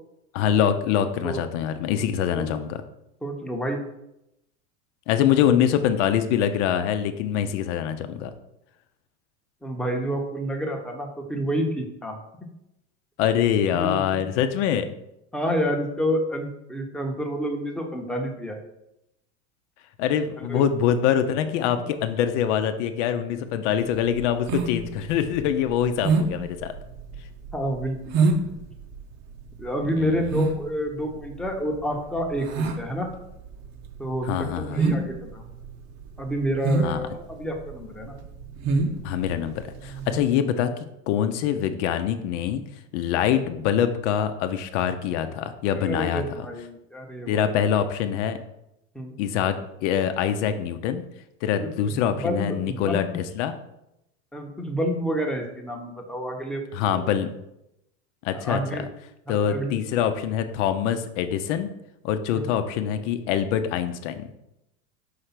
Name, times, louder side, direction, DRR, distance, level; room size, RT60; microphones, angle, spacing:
voice 1, 0.3-2.8 5.1-8.3 13.2-14.9 20.0-26.7 30.0-30.3 34.3-34.8 36.8-37.0 39.0-40.7 41.1-42.6 42.9-46.5 47.3-48.4 49.2-51.0 51.4-53.5 56.7-57.3 58.2-58.8 59.3-61.7 62.0-64.3, left 9 dB, 65° left, 9 dB, 0.7 m, -24 dB
voice 2, 3.2-3.8 9.6-12.2 13.7-14.0 15.3-18.6 20.4-20.6 27.5-28.6 29.6-33.1 34.0-35.5 36.2-38.2 43.3-43.5 45.7-47.5 48.9-49.2 51.9-53.1 54.3-56.6 56.9-57.0 58.3-58.9 59.3-59.8 62.3-62.5, equal, ahead, 1 dB, 0.9 m, -29 dB
sound 1, 23.9-40.2, right 3 dB, 45° right, 0.9 m, -27 dB
5.7 x 3.3 x 5.7 m, 0.86 s
supercardioid pair, 115°, 38 cm